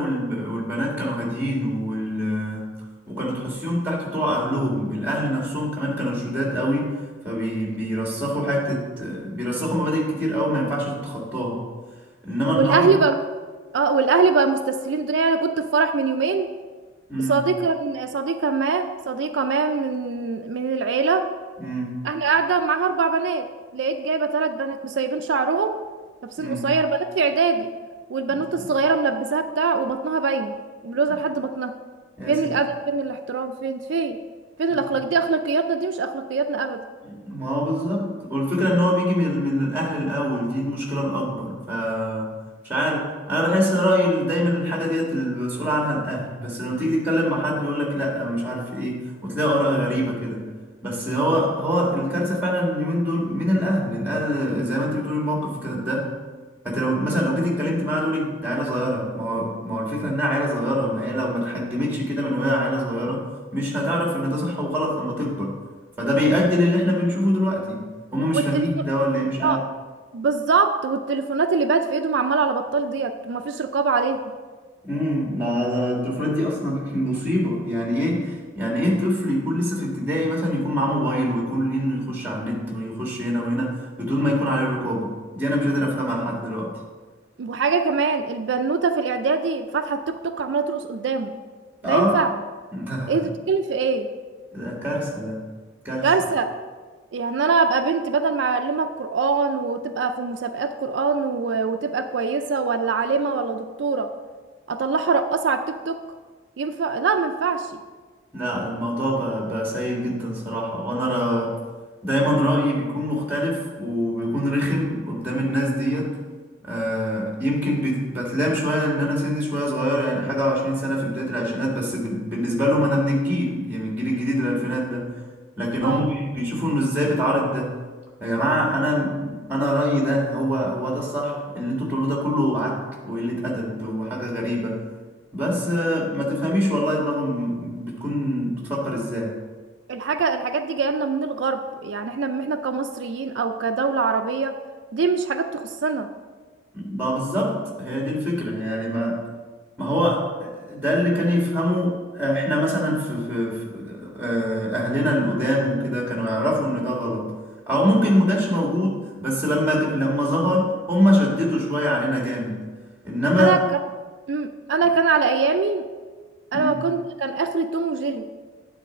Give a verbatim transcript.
وال- والبنات كانوا هاديين وال... وكانوا تحسيهم تحت طوع اهلهم. الاهل نفسهم كمان كانوا شداد قوي، فبيرسخوا حته، بيرسخوا مبادئ كتير قوي ما ينفعش تتخطاها. انما والاهل النهارده. بقى اه والاهل بقى مستسهلين الدنيا. يعني كنت في فرح من يومين، مم. صديقة صديقة ما صديقة ما من من العيلة. مم. احنا قاعدة معاها أربع بنات، لقيت جايبة ثلاث بنات مسيبين شعرهم، لابسين قصير، مم. بنات في إعدادي، والبنوت الصغيرة ملبساها بتاع وبطنها باين، بلوزة لحد بطنها. يا فين ساتر. الأدب؟ فين الاحترام؟ فين فين فين الأخلاق؟ دي أخلاقياتنا؟ دي مش أخلاقياتنا أبدا. ما هو بالظبط، والفكرة إن هو بيجي من, من الأهل الأول، دي المشكلة الأكبر. فمش عارف، أنا بحس إن رأيي دايما الحاجة ديت المسؤول عنها الأهل، بس لما تيجي تتكلم مع حد يقول لك لأ مش عارف إيه، وتلاقي آراء غريبة كده. بس هو هو الكارثة فعلا اليومين دول من الأهل. الأهل زي ما أنت بتقول الموقف كده ده، أنت لو مثلا لو جيت اتكلمت معاها تقول لي دي عيلة صغيرة، ما هو ما هو الفكرة إنها عيلة صغيرة، ما هي لو ما اتحجمتش كده من وهي عيلة صغيرة مش هتعرف إن ده صح وغلط لما تكبر. فده بيؤدي للي احنا بنشوفه دلوقتي. هم مش فاهمين والتليفون، ده ولا ايه، مش عارف. اه بالظبط، والتليفونات اللي بقت في ايدهم عمالة على بطال ديت، ومفيش رقابة عليهم. امم لا لا، الطفولات دي اصلا مصيبه. يعني ايه، يعني ايه طفل يكون لسه في ابتدائي مثلا يكون معاه موبايل ويكون ليه إنه يخش على النت ويخش هنا وهنا بدون ما يكون عليه رقابه؟ دي انا مش قادر افهمها لحد دلوقتي. وحاجة كمان، البنوتة في الإعدادي فاتحة التيك توك عمالة ترقص قدامه. ده اه. ينفع؟ ايه ده؟ بتتكلم في ايه؟ ده كارثه، ده كارثه. كارثة. يعني انا ابقى بنت، بدل ما اعلمها القرآن وتبقى في مسابقات قرآن و- وتبقى كويسة ولا عالمة ولا دكتورة، اطلعها رقاصة على التيك توك؟ ينفع؟ لا، ما ينفعش. لا، الموضوع بقى, بقى سيء جدا صراحة. وأنا را- دايما رأيي بيكون مختلف وبيكون رخم قدام الناس ديت. آه يمكن بت- بتلام شوية إن أنا سني شوية صغير، يعني حاجة وعشرين سنة في بداية العشرينات، بس ب- بالنسبة لهم أنا من الجيل، يعني من الجيل الجديد الألفينات ده. لكن هم اه بي- بيشوفوا إنه إزاي بتعرض ده. يا جماعة، أنا أنا رأيي ده هو هو ده الصح. اللي أنتوا بتقولوه ده كله عك وقلة أدب وحاجة غريبة. بس آه، ما تفهميش والله دماغهم بتكون بتفكر ازاي. الحاجة الحاجات دي جاية لنا من الغرب. يعني احنا احنا كمصريين او كدولة عربية، دي مش حاجات تخصنا. ما بالظبط، هي دي الفكرة. يعني ما ما هو ده اللي كان يفهمه. احنا مثلا في, في, في آه، اهلنا القدام وكده كانوا يعرفوا ان ده غلط، او ممكن ما كانش موجود، بس لما لما ظهر هم شددوا شوية علينا جامد. انا انما كان مم، انا كان على ايامي، انا ما كنت، كان اخري توم وجيري.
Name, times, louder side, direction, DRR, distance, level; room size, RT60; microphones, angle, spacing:
voice 1, 0.0-2.7 3.1-11.6 12.3-12.9 17.1-17.4 21.6-22.0 26.4-26.7 28.3-28.4 32.2-32.5 37.0-42.3 42.6-50.5 50.8-56.1 56.6-63.2 63.5-65.5 66.0-69.6 74.8-86.8 91.8-92.2 92.7-93.1 94.5-95.5 95.8-96.1 108.3-111.6 112.0-116.1 116.6-125.1 125.6-127.7 128.2-134.8 135.3-139.4 146.7-149.2 149.8-157.3 157.7-162.6 163.0-163.6 166.5-166.8, equal, 10° right, -2 dB, 1.8 m, -24 dB
voice 2, 12.5-13.2 13.7-16.5 17.3-21.3 22.0-23.4 23.7-25.8 26.4-27.7 28.1-30.5 30.8-31.7 32.3-34.2 34.6-36.8 66.2-66.3 68.3-68.8 69.4-69.6 70.1-74.2 87.4-91.4 91.8-92.3 93.1-94.1 96.0-96.5 97.1-104.1 104.7-106.0 106.6-107.8 125.8-126.1 139.9-144.6 144.9-146.1 163.4-163.6 164.3-165.8 166.5-168.3, right 4 dB, 75° right, 7 dB, 0.4 m, -23 dB
9.2 x 3.9 x 6.1 m, 1.4 s
head